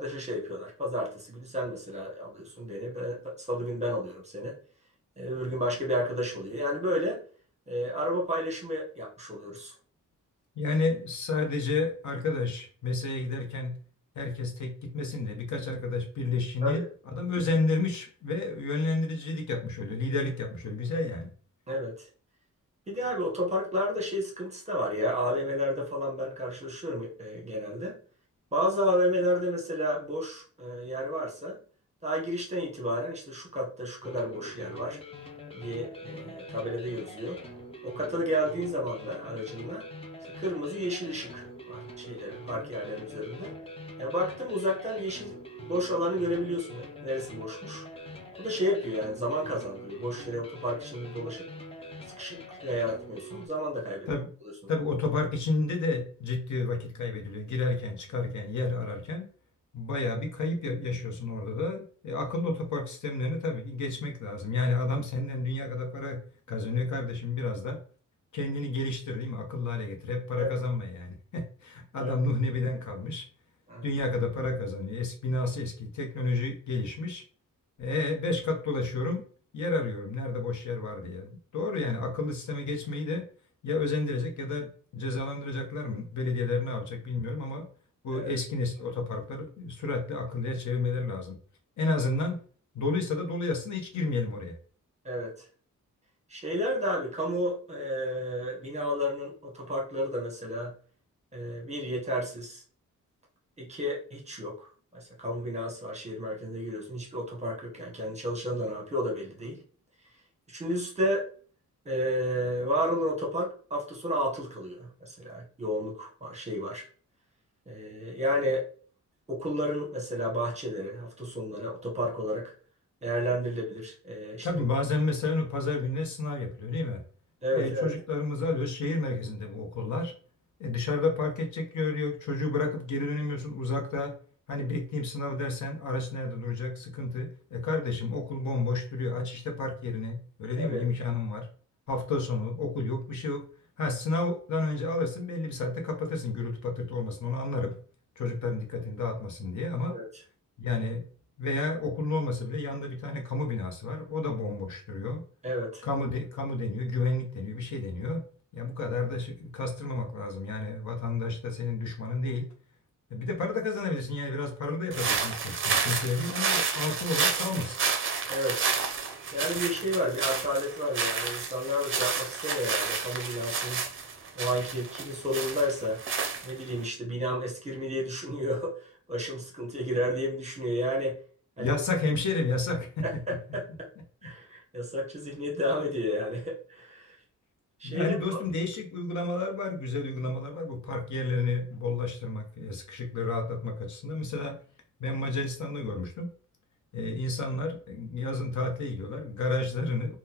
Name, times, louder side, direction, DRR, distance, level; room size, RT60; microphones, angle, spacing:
voice 1, 0.0-4.5 5.2-7.2 7.7-9.7 16.6-16.9 21.7-22.1 22.9-27.9 28.5-31.6 32.0-35.0 35.5-37.4 37.8-39.9 40.4-43.5 44.0-47.8 48.4-51.5 52.2-54.1 70.4-70.5 72.0-72.2 73.7-73.9 88.1-88.4 95.0-95.3 96.3-100.7 101.3-102.6 103.6-104.5 105.2-109.6 110.5-111.3 111.8-116.9 117.7-118.6 119.3-122.5 123.0-124.6 127.4-127.9 140.6-140.8 149.8-150.0 155.4-155.8 168.3-168.7 169.3-173.8 174.3-176.0 176.4-181.1 181.6-181.7 183.0-183.6 184.2-187.2 187.8-188.2, equal, 20° right, -1 dB, 0.9 m, -31 dB
voice 2, 10.6-13.7 14.2-16.8 17.1-21.3 54.1-54.3 54.7-59.3 59.7-66.2 66.5-67.8 68.3-73.3 73.8-77.2 77.8-79.2 79.5-83.3 83.6-87.7 88.0-91.3 91.8-92.4 92.7-94.6 124.4-127.0 127.5-130.1 130.6-134.2 134.5-141.5 141.9-143.4 143.8-147.7 148.2-150.0 150.6-151.0 151.4-155.2 155.8-158.2 158.5-162.5 163.1-167.8 181.6-183.2 187.8-194.6 195.0-196.3 196.9-200.2, left 3 dB, 70° left, 4 dB, 0.8 m, -31 dB
Heavy African Rave, 34.0-53.5, left 1 dB, 20° left, 0.4 m, -44 dB
sound 1, 164.9-176.8, right 5 dB, 40° right, 0.5 m, -30 dB
3.7 x 2.2 x 2.8 m, 0.42 s
wide cardioid pair, 160°, 31 cm